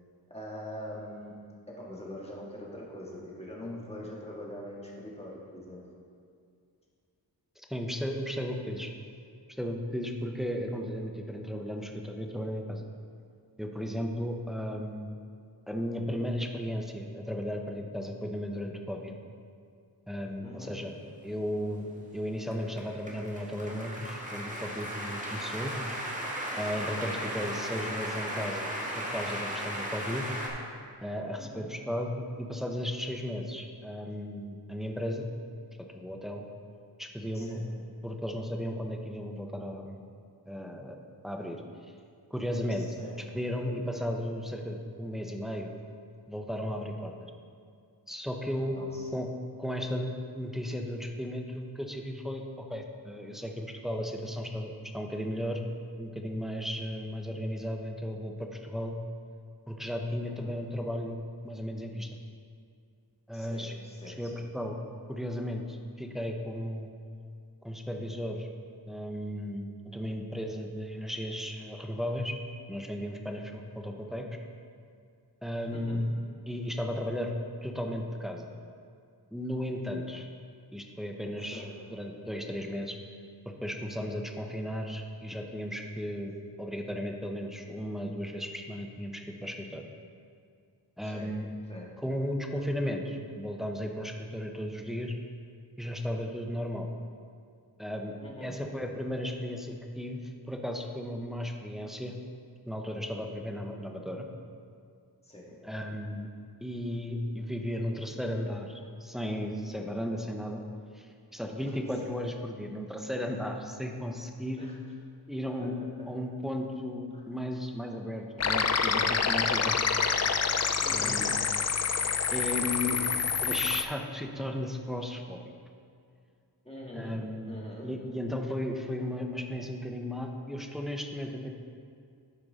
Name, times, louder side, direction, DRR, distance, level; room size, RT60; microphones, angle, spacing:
voice 1, 0.3-1.4 1.8-5.8 20.4-20.7 31.4-31.7 37.3-37.6 42.7-43.2 48.7-49.1 60.3-60.5 63.3-64.4 75.7-76.0 81.5-81.7 91.0-91.3 91.7-91.9 98.2-98.5 105.2-105.6 114.6-114.7 115.7-115.8 117.1-117.2 120.8-121.3 126.6-127.2 127.5-127.9, left 1 dB, 15° left, -5 dB, 1.9 m, -43 dB
voice 2, 7.6-8.9 9.6-12.8 13.6-15.2 15.7-19.2 20.1-20.9 21.2-21.9 22.1-25.7 26.6-28.7 28.9-30.3 31.0-35.3 35.9-36.5 37.0-37.6 38.0-40.0 40.5-41.0 41.2-41.6 42.3-42.9 43.3-45.7 46.3-47.1 48.1-48.8 49.1-49.3 49.6-55.6 56.0-58.9 59.7-62.1 63.3-63.7 64.1-64.8 65.1-66.9 67.6-68.5 68.9-72.3 72.7-74.3 75.4-76.1 76.5-77.3 77.6-78.5 79.3-80.3 80.7-81.6 81.9-83.0 83.4-89.9 91.0-91.5 92.0-95.1 95.8-96.9 97.8-98.2 98.4-102.2 102.7-104.3 105.6-106.3 106.6-110.6 110.9-114.7 115.3-115.7 116.1-119.8 120.9-121.4 122.3-123.0 123.4-125.4 127.0-127.6 127.8-131.5, equal, ahead, 2 dB, 0.8 m, -35 dB
sound 1, 21.2-30.5, equal, 20° right, 1.4 m, -37 dB
sound 2, 118.4-123.8, left 6 dB, 40° left, 0.4 m, -27 dB
12.0 x 4.8 x 3.6 m, 2.3 s
wide cardioid pair, 50°, 42 cm